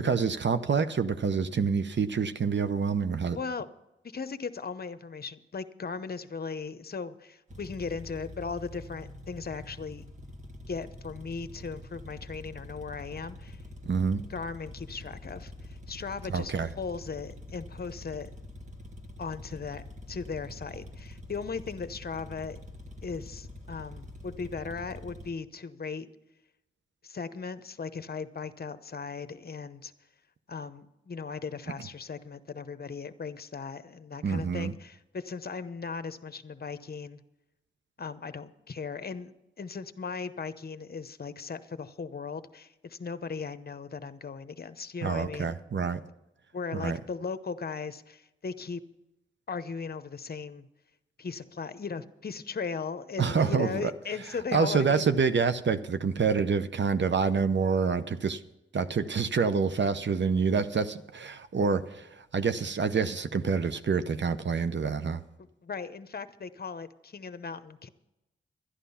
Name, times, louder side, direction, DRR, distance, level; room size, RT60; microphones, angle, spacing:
voice 1, 0.0-3.4 13.9-14.2 16.3-16.7 34.2-34.7 45.0-46.0 46.7-47.0 53.2-53.9 54.5-58.4 58.7-65.2, right 5 dB, 60° right, 10 dB, 0.7 m, -27 dB
voice 2, 3.3-3.7 4.1-10.0 10.7-13.6 14.3-18.3 19.2-22.6 23.0-26.1 27.0-29.9 30.5-37.2 38.0-45.6 46.5-48.8 49.5-50.7 51.2-55.0 65.6-67.9, left 5 dB, 45° left, 12 dB, 0.8 m, -37 dB
sound 1, 7.5-25.3, left 1 dB, 35° right, 1.6 m, -45 dB
11.5 x 11.5 x 5.6 m, 0.90 s
wide cardioid pair, 85°, 21 cm